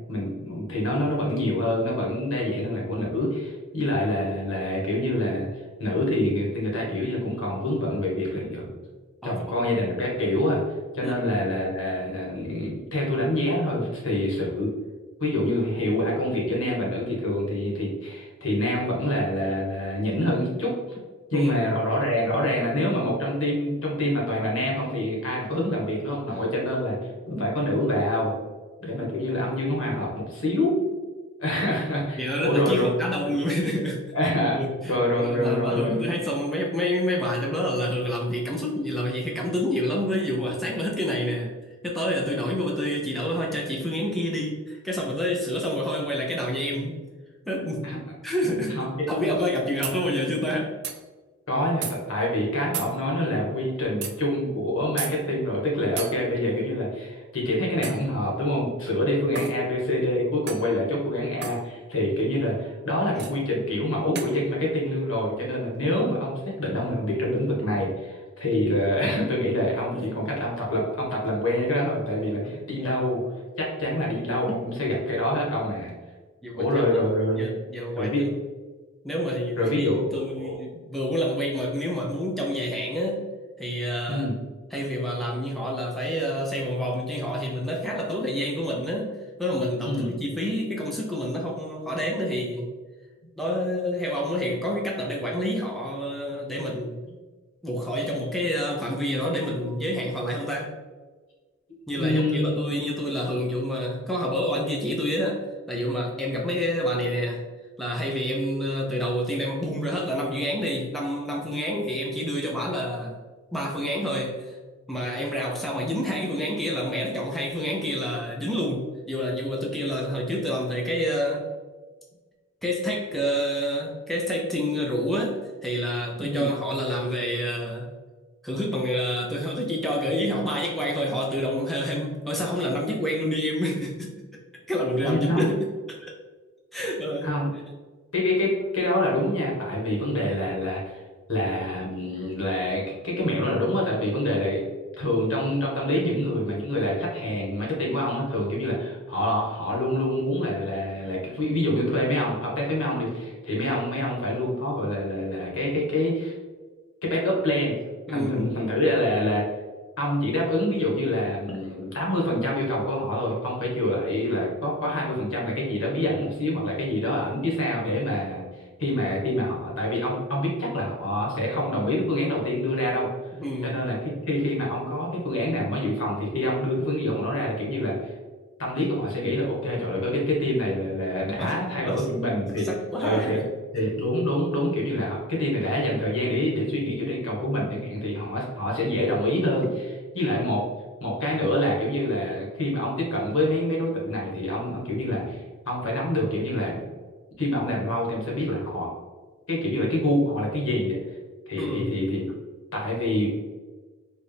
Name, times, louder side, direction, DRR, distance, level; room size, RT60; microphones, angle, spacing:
voice 1, 0.1-8.7 9.2-10.6 10.9-14.7 15.2-20.7 21.3-27.0 27.3-28.3 28.8-30.8 31.4-32.9 33.2-33.3 34.1-34.6 34.8-36.2 47.8-48.0 48.7-49.1 51.5-73.2 73.6-75.9 76.5-77.4 77.9-78.3 79.6-80.6 84.1-84.3 89.9-90.1 101.9-102.8 126.2-126.5 135.0-135.5 136.8-136.9 137.2-137.5 138.1-141.0 141.3-144.6 145.0-156.3 157.0-157.8 158.1-159.4 160.0-168.4 168.8-173.1 173.6-174.0 174.2-178.1 178.6-182.7 183.0-183.4 183.7-189.6 190.1-190.6 191.0-196.8 197.4-198.9 199.5-201.0 201.5-202.3 202.7-203.3, left 1 dB, 75° left, -2 dB, 1.3 m, -26 dB
voice 2, 9.2-9.6 11.0-11.1 21.3-21.7 27.3-27.5 32.2-34.0 34.5-34.9 35.2-41.5 41.8-47.0 47.5-47.9 48.2-50.8 56.6-56.7 63.1-63.2 69.9-70.2 72.4-73.0 76.4-76.8 77.4-78.3 79.0-83.3 83.6-84.3 84.7-92.7 93.4-97.0 97.6-100.7 101.9-107.4 107.8-113.2 113.5-114.6 114.9-121.5 122.6-127.9 128.4-134.2 134.7-135.7 136.0-136.1 136.7-137.3 145.9-146.1 158.1-158.6 161.5-161.6 173.3-173.8 181.4-182.1 182.5-183.5 189.6-189.7 201.6-201.9, equal, ahead, -3 dB, 0.6 m, -28 dB
sound 1, 49.8-50.0 50.8-51.0 51.8-51.9 52.7-52.9 54.0-54.1 55.0-55.1 56.0-56.1 57.8-58.1 59.4-59.6 60.5-60.7 61.4-61.6 63.2-63.4 64.2-64.4, right 7 dB, 55° right, 0.5 m, -32 dB
4.5 x 2.5 x 3.3 m, 1.3 s
head